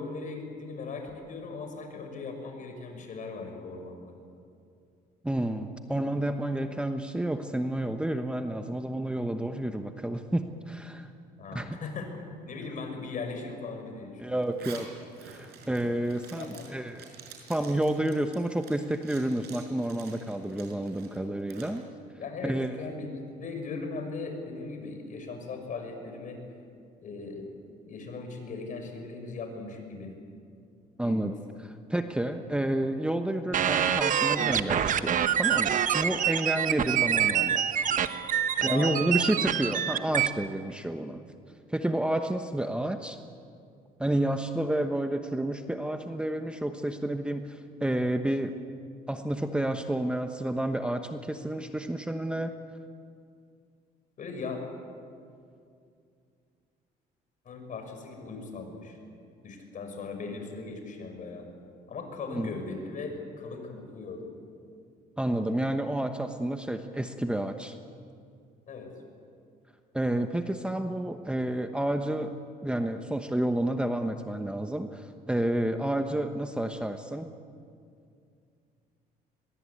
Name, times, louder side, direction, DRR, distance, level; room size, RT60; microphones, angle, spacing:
voice 1, 0.0-4.1 11.4-12.1 12.4-14.3 16.4-16.7 22.2-26.4 27.0-27.5 27.9-30.1 31.0-31.2 38.6-39.2 54.2-54.6 57.4-59.0 59.4-61.5 61.9-63.1 63.4-64.3 68.7-68.9, left 4 dB, 50° left, 5 dB, 6.0 m, -38 dB
voice 2, 5.2-11.1 11.5-11.8 14.2-17.0 17.5-21.8 22.4-22.7 31.0-37.6 38.6-41.2 41.7-43.2 44.0-48.5 49.1-52.5 62.3-62.5 65.2-67.8 69.9-72.3 72.6-77.3, right 1 dB, 5° right, 6 dB, 1.1 m, -30 dB
Zipper (clothing), 14.4-21.8, right 6 dB, 75° right, 5.7 m, -49 dB
sound 1, 33.5-40.3, right 9 dB, 50° right, 1.1 m, -26 dB
23.5 x 22.0 x 8.7 m, 2.4 s
cardioid pair, 110°, 17 cm